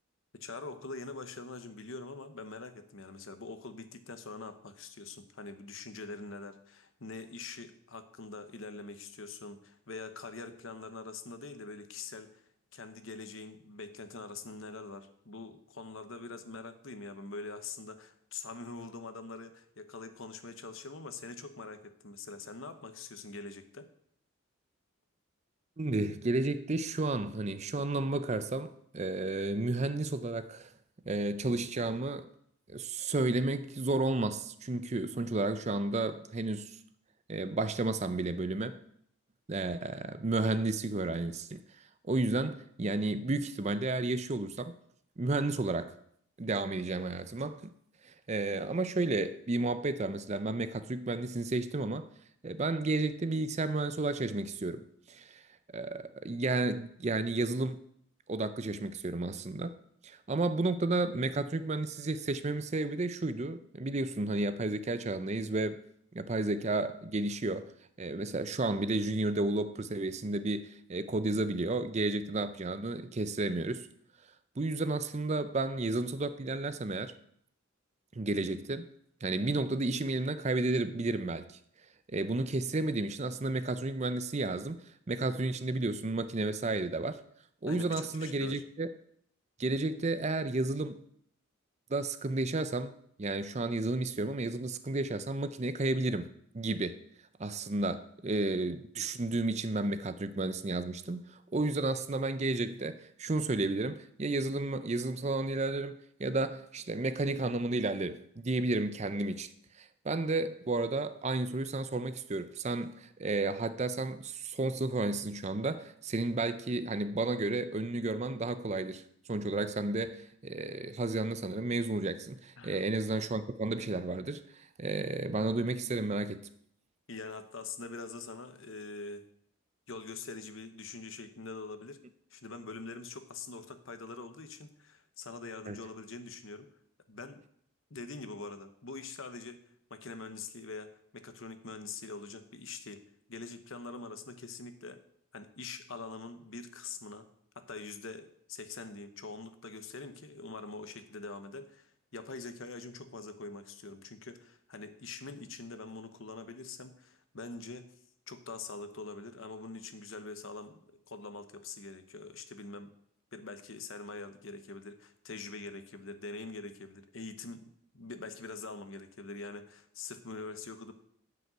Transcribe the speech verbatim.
E Çağrı, okula yeni başladın hacım, biliyorum ama ben merak ettim yani, mesela bu okul bittikten sonra ne yapmak istiyorsun? Hani bu düşüncelerin neler? Ne işi hakkında ilerlemek istiyorsun? Veya kariyer planların arasında değil de böyle kişisel kendi geleceğin, beklentin arasında neler var? Bu konularda biraz meraklıyım ya, ben böyle aslında samimi bulduğum adamları yakalayıp konuşmaya çalışıyorum ama seni çok merak ettim mesela. Sen ne yapmak istiyorsun gelecekte? Şimdi gelecekte şu an hani şu andan bakarsam e, mühendis olarak e, çalışacağımı söylemek zor olmaz. Çünkü sonuç olarak şu anda henüz e, başlamasam bile bölüme e, mühendislik öğrencisiyim. O yüzden yani büyük ihtimalle eğer yaşıyor olursam mühendis olarak devam edeceğim hayatıma. Ee, ama şöyle bir muhabbet var, mesela ben mekatronik mühendisliğini seçtim ama e, ben gelecekte bilgisayar mühendisi olarak çalışmak istiyorum. Ee, yani, yani yazılım odaklı çalışmak istiyorum aslında. Ama bu noktada mekatronik mühendisliği seçmemin sebebi de şuydu. Biliyorsun hani yapay zeka çağındayız ve yapay zeka gelişiyor. Ee, mesela şu an bile junior developer seviyesinde bir e, kod yazabiliyor. Gelecekte ne yapacağını kestiremiyoruz. Bu yüzden aslında ben yazılımsal odaklı ilerlersem eğer gelecekte. Yani bir noktada işimi elimden kaybedebilirim belki. E, bunu kestiremediğim için aslında mekatronik mühendisliği yazdım. Mekatronik içinde biliyorsun makine vesaire de var. O yüzden Aynen, çok aslında düşünüyor hacım. gelecekte gelecekte eğer yazılımda sıkıntı yaşarsam, yani şu an yazılım istiyorum ama yazılımda sıkıntı yaşarsam makineye kayabilirim gibi aslında e, düşündüğüm için ben mekatronik mühendisliğini yazmıştım. O yüzden aslında ben gelecekte şunu söyleyebilirim. Ya yazılım yazılımsal alanda ilerlerim ya da işte mekanik anlamında ilerlerim diyebilirim kendim için. Ben de bu arada aynı soruyu sana sormak istiyorum. Sen e, hatta sen son sınıf öğrencisisin şu anda. Senin belki hani bana göre önünü görmen daha kolaydır. Sonuç olarak sen de e, Haziran'da sanırım mezun olacaksın. E, en azından şu an kafanda bir şeyler vardır. E, ben de duymak isterim, merak ettim. Yani hatta aslında biraz da sana e, yol gösterici bir düşünce şeklinde de olabilir. Şimdi ben, bölümlerimiz çok aslında ortak paydaları olduğu için sana da yardımcı Evet. olabileceğini düşünüyorum. Ben, dediğin gibi bu arada, bu iş sadece makine mühendisliği veya mekatronik mühendisliğiyle olacak bir iş değil. Gelecek planlarım arasında kesinlikle hani iş alanımın bir kısmına, hatta yüzde seksen diyeyim, çoğunlukla göstereyim ki umarım o şekilde devam eder. Yapay zekaya acım çok fazla koymak istiyorum. Çünkü hani işimin içinde ben bunu kullanabilirsem bence çok daha sağlıklı olabilir. Ama bunun için güzel ve sağlam kodlama altyapısı gerekiyor. İşte bilmem, bir belki sermaye gerekebilir, tecrübe gerekebilir, deneyim gerekebilir, eğitim belki biraz daha almam gerekebilir. Yani sırf bir üniversite okudum,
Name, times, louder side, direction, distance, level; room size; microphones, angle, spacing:
voice 1, 0.3-12.4 12.7-23.9 87.7-88.6 122.6-122.8 127.1-129.2 129.9-132.0 132.3-136.7 137.1-137.4 137.9-139.6 139.9-143.0 143.3-145.0 145.3-147.3 147.6-157.9 158.3-162.9 163.3-167.7 167.9-170.9, left 3 dB, 70° left, 1.0 m, -44 dB
voice 2, 25.8-30.7 31.1-32.3 32.7-36.8 37.3-38.8 39.5-41.6 42.0-44.7 45.2-45.9 46.4-47.7 48.0-52.1 52.4-55.4 55.7-57.8 58.3-59.7 60.0-65.8 66.1-67.7 68.0-73.9 74.6-77.1 78.1-78.9 79.2-81.6 82.1-84.8 85.1-87.2 87.6-88.9 89.6-91.0 91.9-92.9 93.2-97.0 97.4-109.5 109.8-119.0 119.3-126.4 135.7-135.8, right 2 dB, 30° right, 0.5 m, -32 dB
9.5 x 5.4 x 8.0 m
head